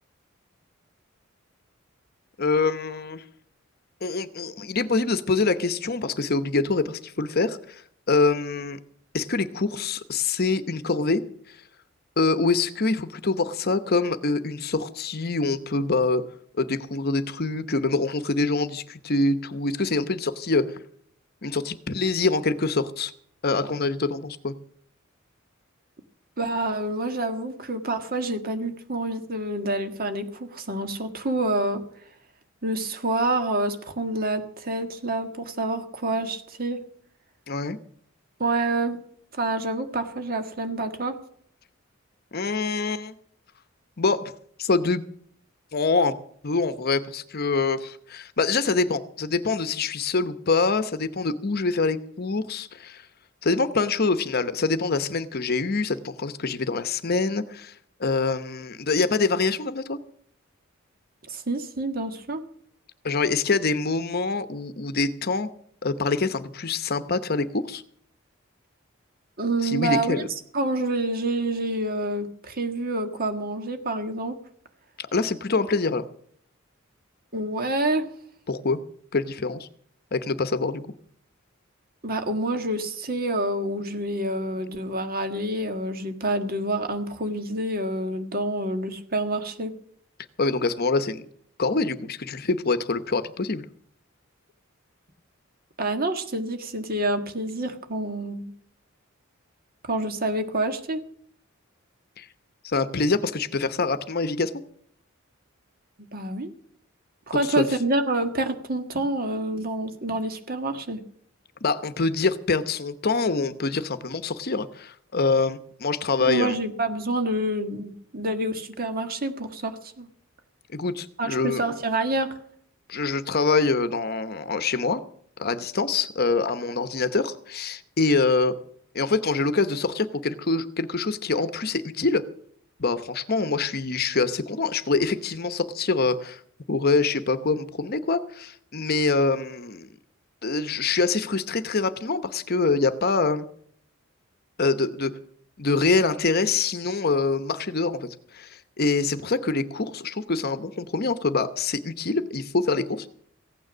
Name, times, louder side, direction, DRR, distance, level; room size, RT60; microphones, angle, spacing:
voice 1, 2.4-3.2 4.0-7.8 8.1-8.8 9.1-11.2 11.5-11.6 12.2-16.2 16.6-20.8 21.4-23.1 23.4-24.5 37.5-37.8 42.3-43.1 44.0-45.0 45.7-46.2 46.4-53.0 53.4-57.7 58.0-60.0 63.0-65.5 65.8-67.8 69.6-70.3 75.0-76.0 78.5-78.8 79.1-79.7 80.1-80.8 90.4-91.3 91.6-93.7 102.2-102.3 102.6-104.5 107.3-107.6 111.6-116.6 120.7-121.6 122.9-125.0 125.4-128.6 128.9-132.2 132.8-136.4 136.7-139.9 140.4-143.5 144.6-145.1 145.6-148.1 148.3-153.1, left 3 dB, 50° left, 12 dB, 0.9 m, -25 dB
voice 2, 26.4-31.8 32.6-36.8 38.4-39.0 39.4-41.1 61.3-62.4 69.4-70.2 70.5-74.4 77.3-78.1 82.0-89.7 95.8-98.5 99.8-101.0 106.1-106.5 107.3-111.0 116.3-120.1 121.2-122.3, right 1 dB, 45° right, 7 dB, 1.7 m, -27 dB
16.0 x 9.3 x 6.2 m, 0.64 s
head